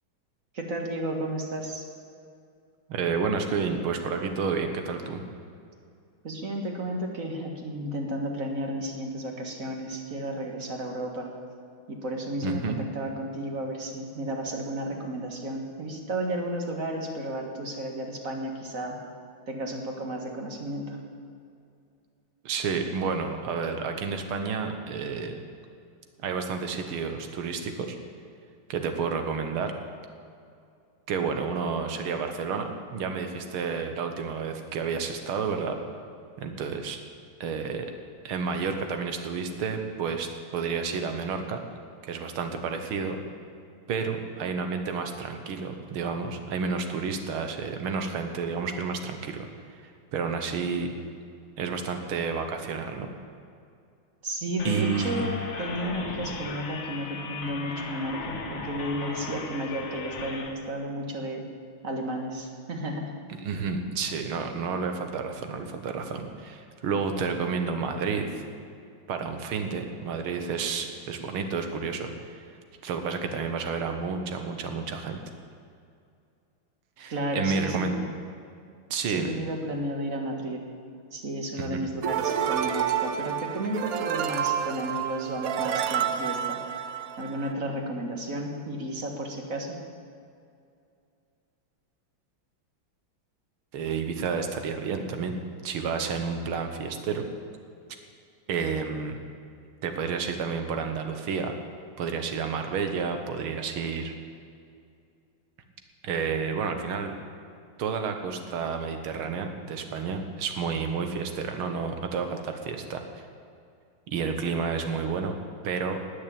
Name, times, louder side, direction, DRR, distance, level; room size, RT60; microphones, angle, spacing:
voice 1, 0.5-1.8 6.2-11.3 11.9-19.0 19.5-21.0 54.2-61.5 61.8-63.1 77.1-77.9 79.1-80.6 81.1-86.6 87.2-89.8, right 1 dB, 40° right, 2 dB, 2.0 m, -33 dB
voice 2, 2.9-5.2 12.4-12.8 22.4-25.4 26.2-28.0 28.7-29.7 31.1-35.8 36.4-37.0 37.4-37.9 38.2-41.6 42.0-43.2 43.9-49.5 49.8-50.9 51.6-53.1 54.6-55.3 63.4-68.4 69.1-72.1 72.8-75.2 77.0-78.0 78.9-79.3 81.6-81.8 93.7-95.4 95.6-97.3 98.5-99.2 99.8-101.5 102.0-104.1 106.0-107.1 107.8-113.3 114.1-115.3 115.6-116.0, right 5 dB, 85° right, 6 dB, 2.0 m, -30 dB
sound 1, 54.6-60.5, left 3 dB, 80° left, 2.4 m, -37 dB
sound 2, 82.0-87.5, right 9 dB, 65° right, 0.9 m, -29 dB
19.5 x 6.7 x 8.6 m, 2.4 s
omnidirectional pair, 2.3 m